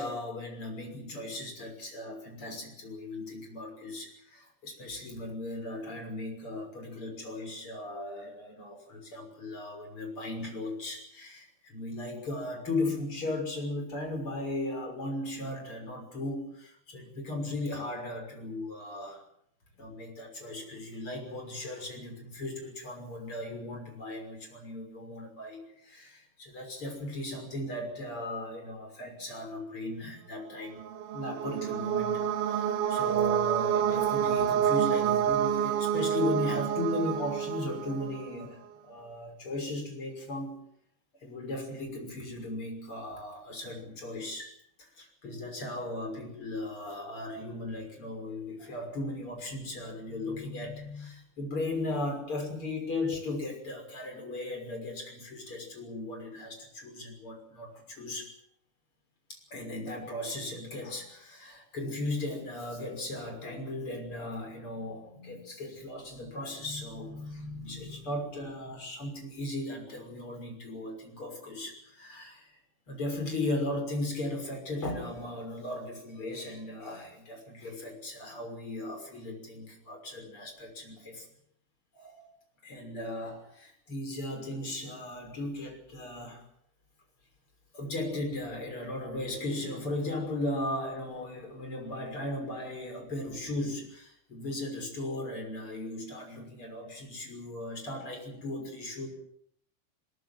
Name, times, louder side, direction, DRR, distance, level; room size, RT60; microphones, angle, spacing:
voice 1, 0.0-19.2 19.8-30.8 31.1-40.7 41.2-44.5 44.8-58.3 59.3-72.6 72.9-81.3 81.9-82.3 82.6-86.4 87.7-99.1, left 2 dB, 30° left, 4 dB, 6.6 m, -37 dB
sound 1, 30.7-38.4, right 9 dB, 70° right, 3.0 m, -28 dB
22.0 x 21.5 x 7.7 m, 0.69 s
omnidirectional pair, 4.9 m